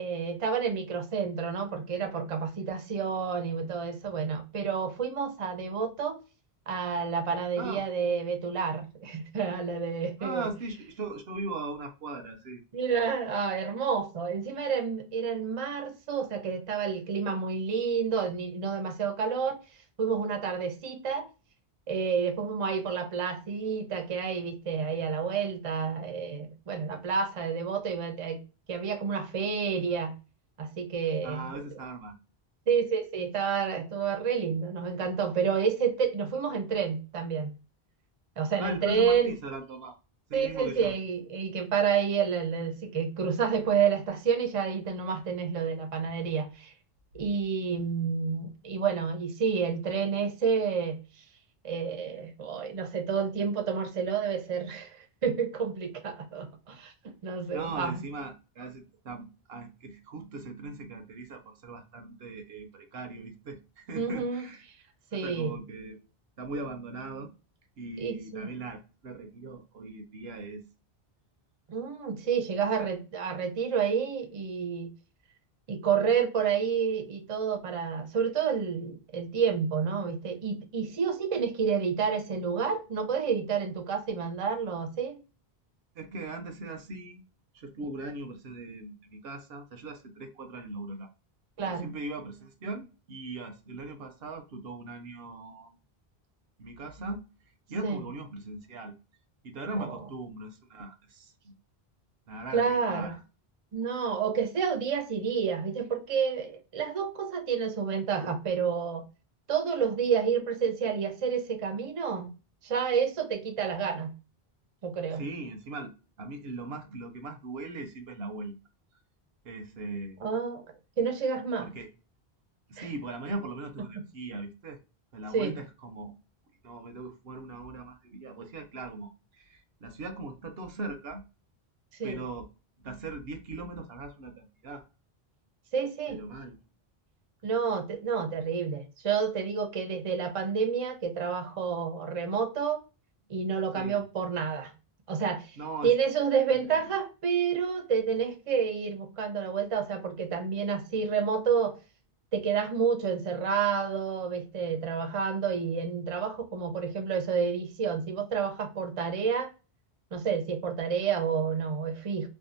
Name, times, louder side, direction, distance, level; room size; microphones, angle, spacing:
voice 1, 0.0-6.2 6.7-10.5 12.7-19.6 20.0-21.3 21.9-28.4 28.7-30.2 30.6-31.8 32.7-37.5 38.4-39.3 40.3-46.7 47.1-51.0 51.6-58.0 63.9-64.5 65.1-65.5 68.0-68.5 71.7-74.9 75.7-85.2 91.6-91.9 97.8-98.0 99.8-100.0 102.5-103.2 103.7-109.0 109.5-112.3 112.6-114.1 114.8-115.2 120.2-120.6 121.0-121.7 122.8-122.9 125.3-125.5 132.0-132.2 135.7-136.2 137.4-142.8 143.3-144.7 145.1-145.6 145.8-151.7 152.3-159.5 160.1-162.3, right 6 dB, 40° right, 0.5 m, -29 dB
voice 2, 10.2-12.6 31.2-32.2 38.6-40.0 40.3-40.9 57.5-64.6 65.2-66.0 66.4-67.3 67.8-70.6 72.8-72.9 86.0-87.2 87.5-91.1 91.7-95.8 96.6-97.2 97.7-99.0 99.4-101.5 102.3-103.2 115.1-115.9 116.2-118.6 119.4-120.2 121.6-121.9 122.7-124.8 125.1-126.2 126.6-129.1 129.4-131.2 132.0-132.4 132.8-134.8 136.1-136.6 143.7-144.0 145.6-145.9 146.7-146.8, right 2 dB, 75° right, 0.8 m, -39 dB
2.6 x 2.3 x 2.4 m
omnidirectional pair, 1.0 m